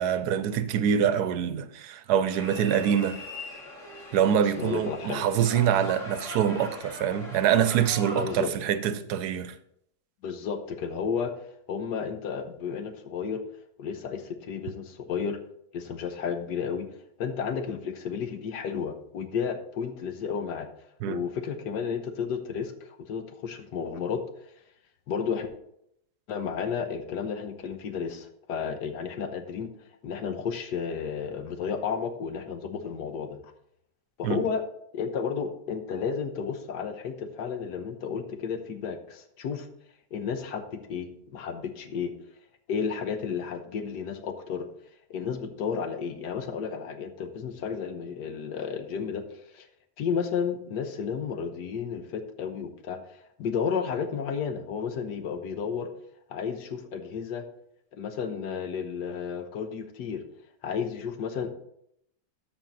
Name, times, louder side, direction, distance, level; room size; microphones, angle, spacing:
voice 1, 0.0-3.2 4.1-9.5 21.0-21.2 34.2-34.4, right 8 dB, 75° right, 1.1 m, -25 dB
sound 1, 2.3-8.4, left 2 dB, 50° left, 2.2 m, -41 dB
voice 2, 4.4-5.3 8.1-8.5 10.2-11.3 11.7-13.4 13.8-15.4 15.7-16.9 17.2-20.7 21.1-24.2 25.1-25.5 26.3-29.7 30.0-33.4 34.2-34.6 34.9-39.7 40.1-42.1 42.7-44.7 45.1-49.2 49.5-49.7 50.0-53.0 53.4-55.9 56.3-57.4 57.9-60.2 60.6-61.5, left 6 dB, 85° left, 1.5 m, -32 dB
13.0 x 4.4 x 3.9 m
omnidirectional pair, 1.8 m